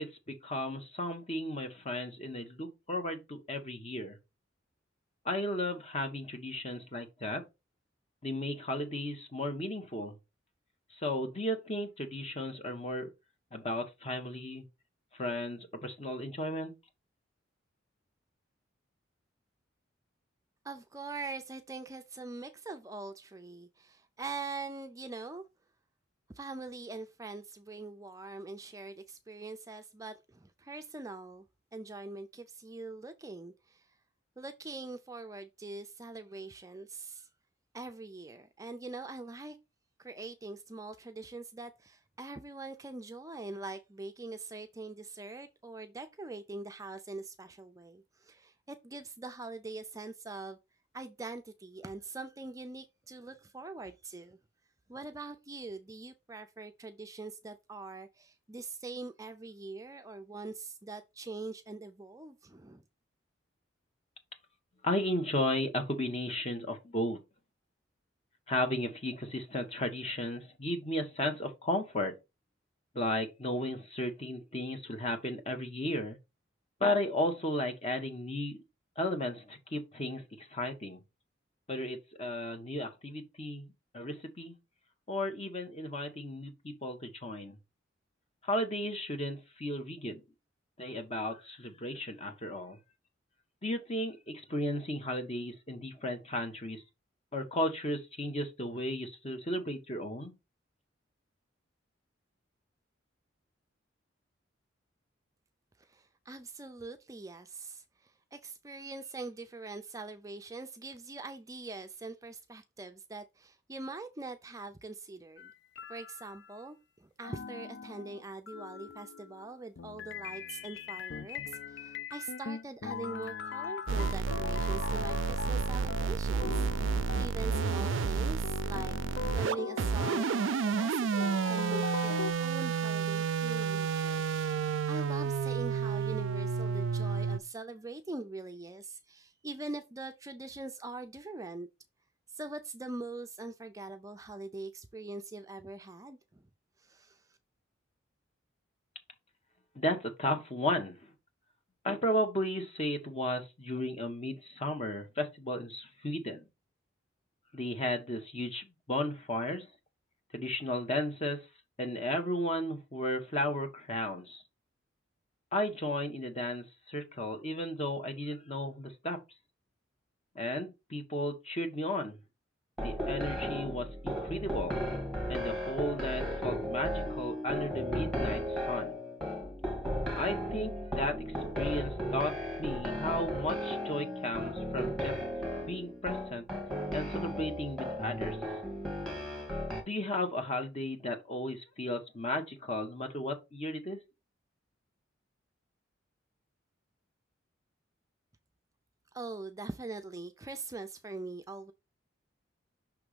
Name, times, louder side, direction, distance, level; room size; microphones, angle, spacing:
voice 1, 0.0-4.2 5.2-7.4 8.2-10.1 10.9-13.1 13.5-14.6 15.1-16.7 64.8-67.2 68.5-72.1 72.9-76.2 76.8-78.6 79.0-81.0 81.7-84.6 85.1-87.6 88.4-90.2 90.8-92.8 93.6-96.8 97.3-100.3 149.7-151.1 151.8-156.5 157.5-159.7 160.3-161.4 161.8-164.4 165.5-169.2 170.3-172.2 172.8-174.8 175.3-179.0 180.1-181.2 181.5-182.3 182.6-185.2 185.7-186.5 186.9-188.4 189.9-194.0, left 1 dB, 35° left, 1.3 m, -34 dB
voice 2, 20.6-25.4 26.3-31.4 31.7-33.9 34.4-37.3 37.7-39.6 40.0-50.6 50.9-54.4 54.9-62.8 105.8-115.5 115.9-128.9 129.3-141.7 142.3-146.4 146.8-147.4 199.1-201.7, right 3 dB, 15° right, 0.4 m, -43 dB
sound 1, 115.4-116.6 117.2-132.3, left 6 dB, 65° left, 0.4 m, -40 dB
sound 2, 123.9-137.4, right 6 dB, 85° right, 0.4 m, -31 dB
sound 3, 172.8-189.8, equal, 5° left, 1.7 m, -35 dB
6.0 x 3.5 x 5.0 m
head